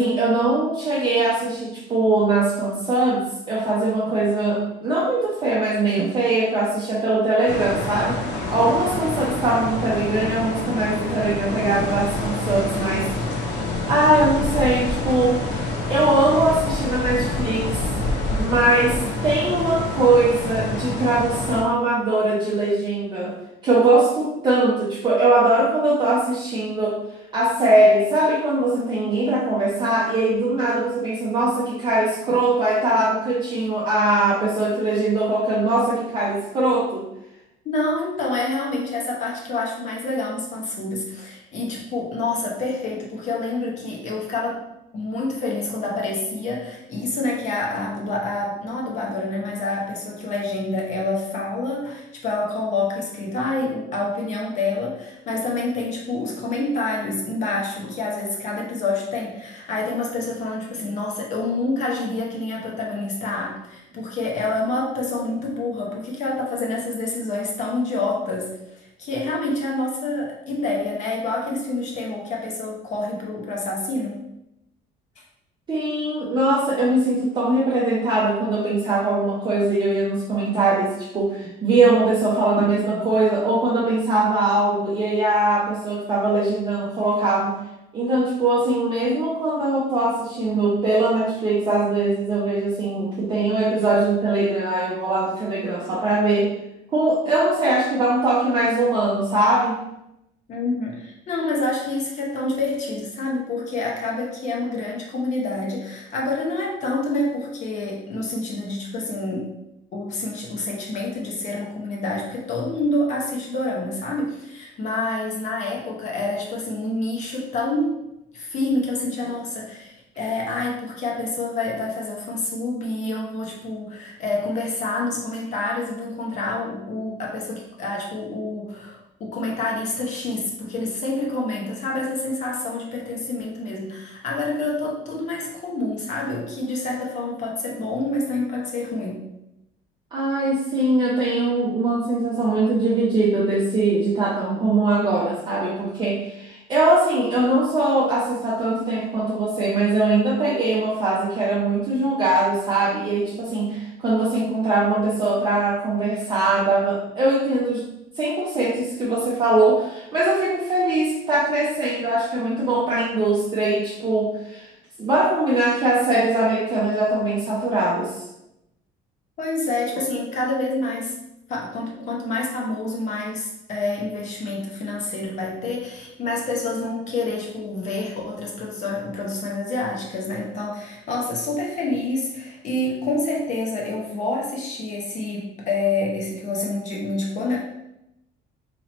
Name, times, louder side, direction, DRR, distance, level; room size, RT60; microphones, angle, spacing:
voice 1, 0.0-13.4 13.9-17.9 18.4-23.4 23.6-27.0 27.3-37.1 75.7-87.6 87.9-96.5 96.9-99.8 140.1-157.9 158.2-164.7 165.0-168.2, right 2 dB, 25° right, -6 dB, 0.6 m, -21 dB
sound 1, 7.5-21.6, left 2 dB, 75° left, 0.8 m, -27 dB
voice 2, 37.6-44.6 44.9-68.5 69.0-74.2 100.5-109.5 109.9-118.0 118.3-139.3 169.4-171.1 171.5-187.6, left 2 dB, 45° left, -1 dB, 0.9 m, -27 dB
3.0 x 2.7 x 4.2 m, 0.86 s
cardioid pair, 170°, 18 cm